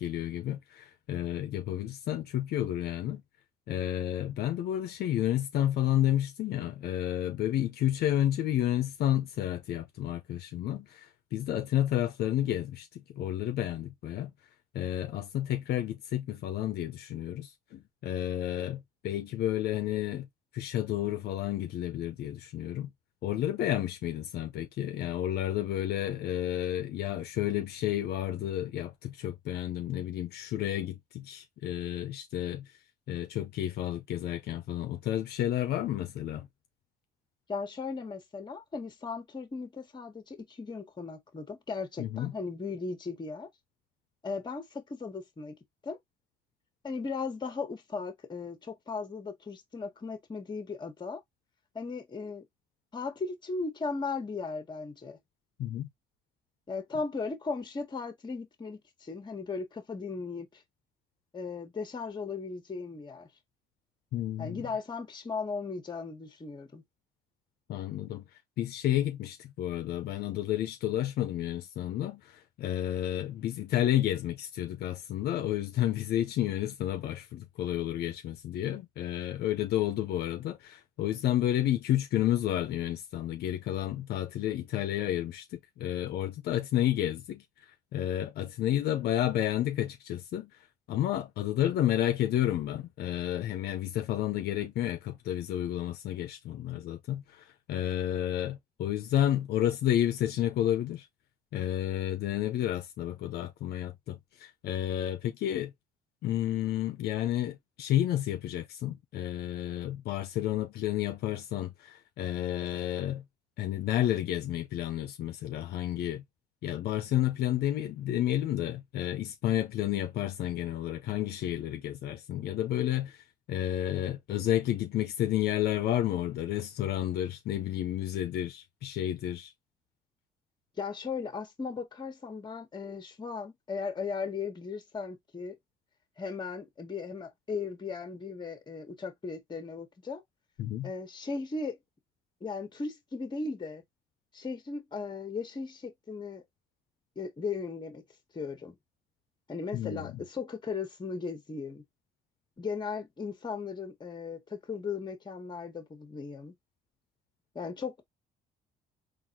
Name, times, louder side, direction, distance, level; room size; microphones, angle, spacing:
voice 1, 0.0-3.2 3.7-14.3 14.7-20.3 20.5-22.9 23.2-32.7 33.1-36.5 42.0-42.3 55.6-55.9 64.1-64.7 67.7-68.3 68.6-87.4 87.9-90.5 90.9-101.1 101.5-105.7 106.2-113.2 113.6-116.2 116.6-123.2 123.5-129.5 140.6-140.9 149.7-150.2, left 12 dB, 70° left, 0.7 m, -31 dB
voice 2, 37.5-43.5 44.2-45.6 45.8-46.0 46.8-51.2 51.7-52.4 52.9-55.2 56.7-60.6 61.3-63.3 64.4-66.8 130.8-135.6 136.2-140.2 140.8-141.8 142.4-143.8 144.3-146.4 147.2-148.0 148.3-148.8 149.5-151.8 152.6-156.5 157.5-158.0, left 4 dB, 25° left, 1.4 m, -37 dB
3.9 x 2.6 x 2.9 m
cardioid pair, 110°, 17 cm